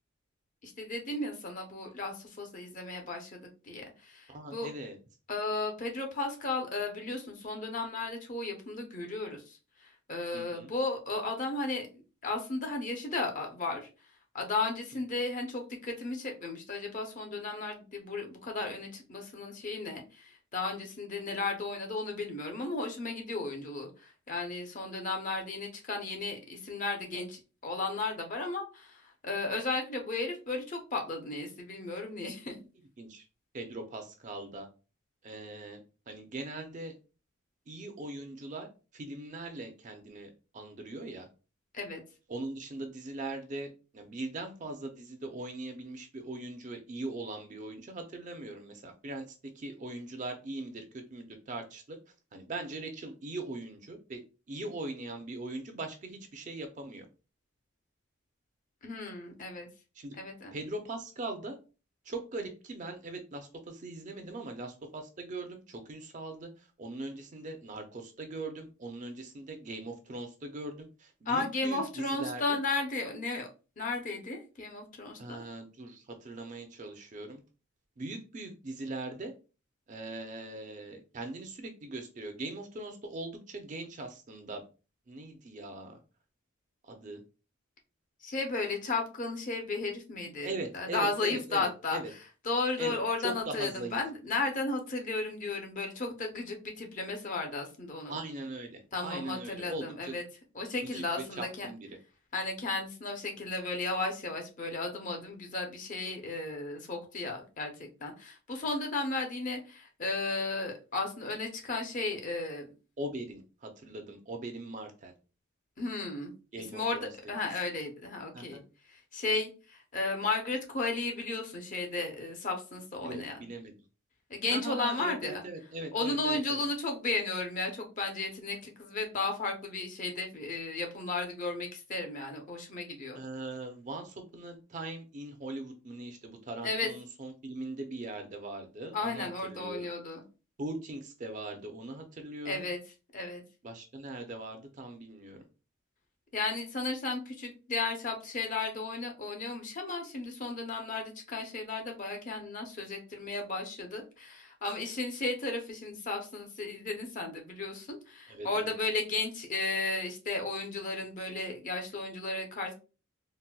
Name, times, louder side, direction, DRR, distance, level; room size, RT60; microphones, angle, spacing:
voice 1, 0.6-4.7 5.3-9.6 9.8-11.9 12.2-13.9 14.3-32.5 41.7-42.0 58.8-59.7 60.2-60.5 71.3-73.5 73.8-75.4 88.2-92.0 92.4-98.2 98.9-100.2 100.5-101.7 102.3-112.7 115.8-116.3 116.7-117.0 117.3-118.6 118.9-123.3 124.3-125.4 125.9-133.2 136.6-136.9 138.9-140.2 142.4-142.8 143.1-143.4 146.3-162.7, left 3 dB, 40° left, 3 dB, 0.6 m, -34 dB
voice 2, 4.3-5.0 10.3-10.7 14.9-15.0 32.5-32.6 33.0-33.2 33.5-34.7 35.2-36.9 37.7-41.3 42.3-43.7 43.9-49.3 49.6-50.9 51.1-52.0 52.3-54.2 54.5-57.1 60.0-60.2 60.5-61.6 62.0-72.6 75.2-77.4 78.0-79.3 79.9-84.6 85.1-86.0 86.8-87.2 90.4-92.1 92.8-94.0 98.1-100.2 100.8-102.0 113.0-115.1 116.5-117.1 118.3-118.6 123.0-123.7 124.5-126.6 133.1-139.9 140.6-142.7 143.6-145.5 158.3-158.7, right 2 dB, 40° right, 5 dB, 0.5 m, -41 dB
4.0 x 2.1 x 2.2 m, 0.33 s
head